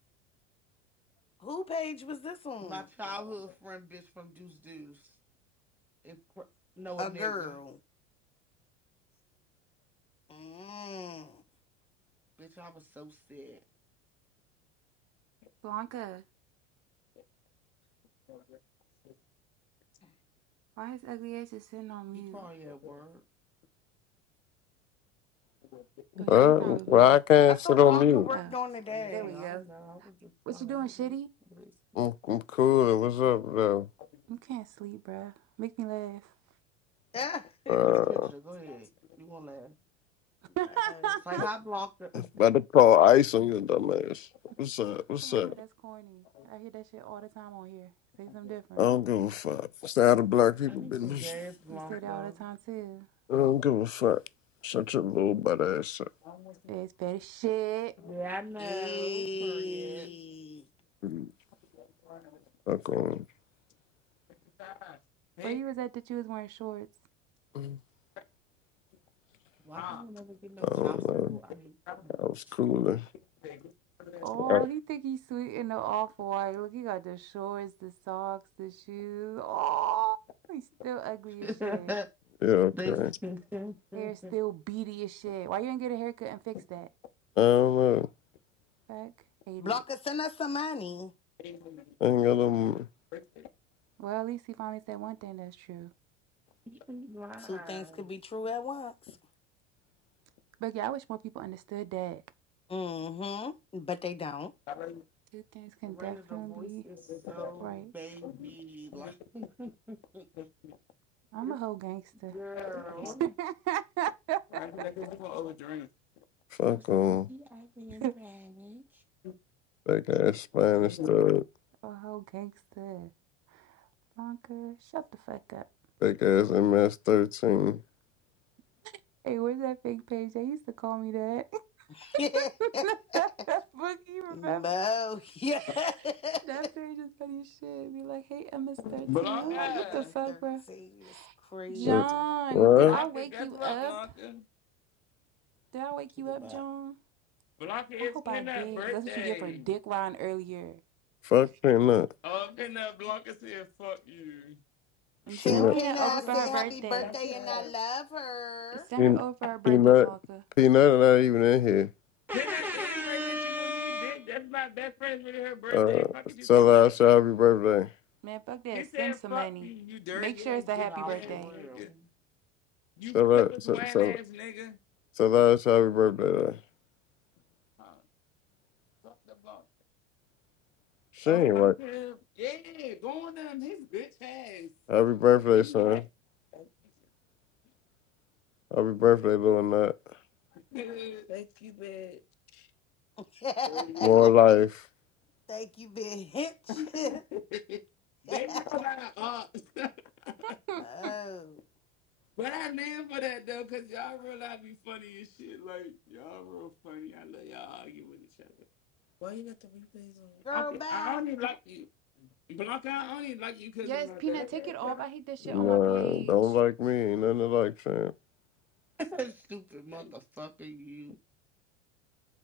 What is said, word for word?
Who page was this on? My childhood friend bitch from Deuce Deuce. If, no, a, a girl. Mm. Bitch, I was so sick. Blanca. Why is ugly ass just sitting on me? You probably at work. Uh, well, I can't I sit on mute. Worked on the day. There we go. What you doing, shitty? I'm, I'm cool. What's up, though? You can't sleep, bro. Make me laugh. Yeah. Uh, Go ahead. You want to laugh? Like I blocked her. About to call ice on your dumb ass. What's up? What's up? That's corny. I hear that shit all the time on here. Say something different. I don't give a fuck. Stay out of black people business. You say that all the time too. I don't give a fuck. Shut your little butt ass up. It's better shit. Yeah, I know. Hey. Fuck on. Where you was at that you was wearing shorts? Mm. Wow. I don't know. I was cooler. Oh, he think he's sweet in the off-white. Look, he got the shorts, the socks, the shoes. Oh, he's still ugly as shit. Yeah, okay. Hair still beady as shit. Why you ain't get a haircut and fix that? I don't know. Fuck. Blanca, send us some money. I ain't got no money. Well, at least he finally said one thing that's true. Two things could be true at once. But yeah, I wish more people understood that. Mm-hmm. But they don't. Two things can definitely be so right. Baby. I'm a whole gangster. Girl. Fuck on. That guy's Spanish stuff. A whole gangster. Blanca, shut the fuck up. Fake ass M S thirteen. Hey, where's that fake page? They used to call me that. Boogie, remember? No. Yeah. That page is funny as shit. Be like, hey, M S thirteen. What the fuck, bro? Crazy. John, what? Did I wake you up? Did I wake you up, John? I hope I did. That's what you get for dick riding earlier. Fuck Peanut. Oh, Peanut, Blanca said fuck you. Peanut said happy birthday and I love her. Send her over her birthday, Blanca. Peanut not even in here. That's my best friend with her birthday. Uh, tell her I said happy birthday. Man, fuck that. Send some money. You, Make sure it's a happy birthday. You tell her, tell, tell, tell, tell her it's happy birthday. Though. She ain't right. Yeah, going down his bitch ass. Happy birthday, son. Happy birthday, little nut. Thank you, bitch. More life. Thank you, bitch. Oh. But I live for that, though, because y'all realize be funny as shit. Like, y'all real funny. I love y'all argue with each other. Why you got the replays on? Girl, I, I don't even like you. Blanca, I don't even like you because yes, Peanut, take it off. I hate that shit nah, on my page. Don't like me. Ain't nothing to like, champ. Stupid motherfucker, you.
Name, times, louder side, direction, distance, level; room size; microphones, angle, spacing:
voice 1, 1.4-2.8 7.0-7.8 10.3-11.4 27.5-29.3 37.1-37.8 40.9-41.0 58.6-60.7 89.6-91.1 97.4-98.9 102.7-104.5 132.0-132.8 134.3-136.4 139.9-140.4 140.7-141.1 141.4-142.0 155.4-158.9 193.3-194.3 195.5-197.2 198.3-198.6 200.8-201.6 210.4-211.2, left 5 dB, 15° left, 1.1 m, -35 dB
voice 2, 2.6-5.1 6.0-6.4 6.8-7.6 12.4-13.6 22.1-23.2 28.9-31.1 31.5-31.6 37.8-38.9 39.2-39.7 41.3-42.3 50.7-52.4 58.0-60.1 69.6-71.7 81.4-82.1 82.7-84.3 96.7-98.0 105.9-110.3 111.4-111.6 112.2-113.3 116.7-119.0 146.2-146.6 162.3-164.3 170.8-172.1 219.0-221.2, equal, 5° right, 2.2 m, -41 dB
voice 3, 15.6-16.2 20.8-22.5 26.2-27.1 28.3-28.5 29.1-29.6 30.0-30.1 30.5-31.3 34.3-36.3 40.6-41.5 45.2-47.9 48.2-48.9 51.7-53.1 56.7-58.0 65.4-66.9 74.2-80.2 80.5-81.9 83.9-86.9 88.9-89.1 89.5-89.8 94.0-95.9 100.6-102.2 105.3-106.8 107.6-107.9 111.3-112.4 113.0-114.6 117.9-118.1 121.8-123.1 123.5-123.8 124.2-125.6 129.2-131.6 132.0-134.6 135.5-135.9 136.5-140.6 141.0-141.3 141.7-144.0 145.7-147.0 148.0-150.8 155.3-157.1 158.7-160.4 168.2-169.7 170.1-171.5 200.4-201.1 213.8-216.5, right 13 dB, 45° right, 0.9 m, -35 dB
voice 4, 22.6-23.0 25.7-25.8 37.7-37.8 38.7-38.8 46.3-46.5 48.3-48.6 56.2-56.6 58.0-58.1 61.7-62.4 64.6-65.0 65.4-65.6 69.7-70.0 71.9-72.2 73.4-73.7 74.0-74.3 86.5-86.6 91.4-91.9 93.1-93.5 104.7-105.0 106.9-107.7 108.2-108.5 108.9-109.2 110.4-110.8 112.5-113.2 114.5-115.9 119.2-119.3 120.8-121.1 138.8-140.1 142.7-144.5 147.6-149.7 152.2-154.6 155.5-157.7 162.3-167.0 168.7-171.9 173.0-174.8 177.8-178.0 179.0-179.6 181.3-184.7 185.5-186.0 186.5-186.7 190.5-192.2 192.5-192.7 193.7-194.3 196.7-197.8 198.2-199.9 200.3-200.6 202.4-208.5 209.2-211.9 212.2-215.0 215.4-215.8 219.9-220.1, left 12 dB, 60° left, 1.2 m, -39 dB
voice 5, 26.2-28.3 32.0-33.9 37.7-38.3 42.4-44.3 44.6-45.5 48.8-51.3 53.3-54.2 54.6-56.1 61.0-61.3 62.7-63.2 67.5-67.8 70.6-71.4 72.2-73.0 74.4-74.7 82.4-83.1 87.4-88.1 92.0-92.9 116.6-117.3 119.9-121.4 126.0-127.8 141.8-142.0 142.5-143.0 151.2-152.1 155.3-155.7 159.0-159.2 159.7-160.1 160.6-161.9 165.7-166.1 166.5-167.9 173.1-174.1 175.2-176.6 181.2-181.7 184.9-186.0 188.7-189.9 194.0-194.7 215.5-218.1, left 11 dB, 90° left, 0.6 m, -23 dB
7.8 x 3.9 x 6.7 m
hypercardioid pair, 80°, 37 cm